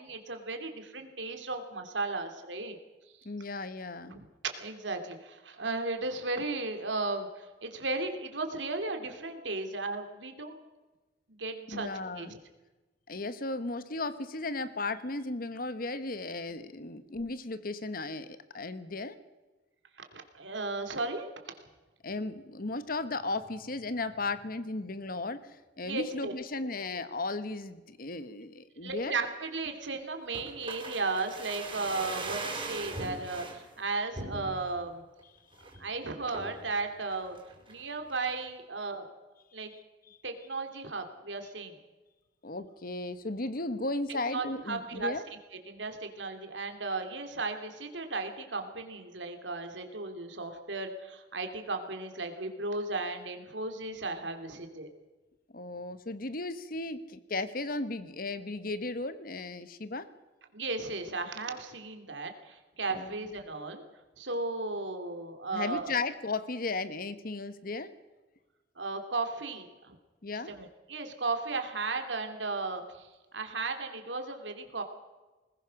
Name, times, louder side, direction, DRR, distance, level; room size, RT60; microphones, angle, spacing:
voice 1, 0.0-2.8 4.1-4.3 4.6-10.6 11.3-11.9 12.2-12.4 20.0-21.5 25.8-26.3 28.8-35.0 35.8-37.4 37.7-39.1 39.5-39.7 40.2-41.7 44.1-45.2 45.7-54.9 60.5-63.8 64.2-66.0 68.8-70.0 70.5-74.8, right 3 dB, 85° right, 5 dB, 2.8 m, -35 dB
voice 2, 3.2-4.2 11.7-12.3 13.1-19.2 22.0-29.2 42.4-45.2 55.5-60.1 62.9-63.1 65.5-67.9 70.2-70.5, left 2 dB, 50° left, 13 dB, 1.3 m, -35 dB
sound 1, 30.3-33.6 34.1-34.8 35.2-35.3 35.5-35.8 36.3-36.7 37.1-37.8 38.1-38.2, right 2 dB, 30° right, 4.5 m, -40 dB
20.5 x 20.0 x 6.4 m, 1.2 s
head